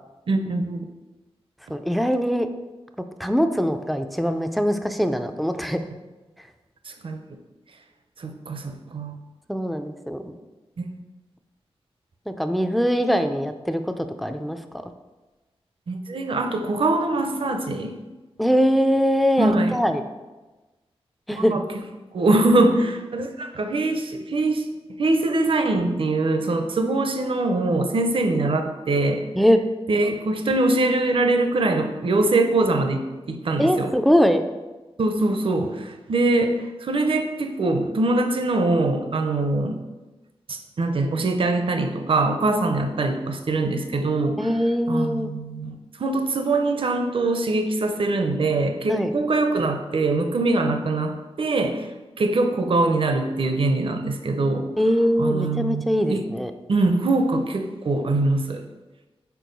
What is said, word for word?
うんうんうん。そう、意外にこう保つのが一番めちゃ難しいんだなと思って。確かに。そっかそっか。そうなんですよ。え、なんか水以外にやってることとかありますか？水以外、あと小顔のマッサージえー、やりたい。は結構私なんかフェイス、フェイス、フェイスデザインっていうそのツボ押しのを先生に習って、え、で、こう人に教えられるくらいの養成講座まで行ったんですえ、すよ。ごい。そうそうそう。で、それで結構友達のを、あの、なんていうの、教えてあげたりとか、お母さんでやったりとかしてるんですけど、えあの、ー、本当ツボにちゃんと刺激させるんで、血はい。行が良くなって、むくみがなくなって、結局小顔になるっていう原理なんですけど、えー、めちゃあの、めちゃいいですい、ね。うん、効果結構あります。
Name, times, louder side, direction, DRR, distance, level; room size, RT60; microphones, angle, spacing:
voice 1, 0.3-0.8 6.9-7.2 8.2-9.1 10.8-10.9 15.9-18.0 19.4-19.8 21.3-21.6 22.1-24.7 25.0-29.3 29.9-33.9 35.0-39.8 40.5-44.5 44.9-45.7 46.0-51.8 52.2-54.7 55.2-56.2 56.7-58.6, right 2 dB, 60° right, 5 dB, 0.6 m, -23 dB
voice 2, 1.7-2.5 3.2-5.8 9.5-10.3 12.3-14.6 18.4-20.0 21.3-21.5 29.4-29.6 33.6-34.4 44.4-45.3 48.9-49.1 54.8-56.5, equal, ahead, 8 dB, 0.4 m, -22 dB
4.6 x 4.6 x 5.2 m, 1.2 s
wide cardioid pair, 125°, 10 cm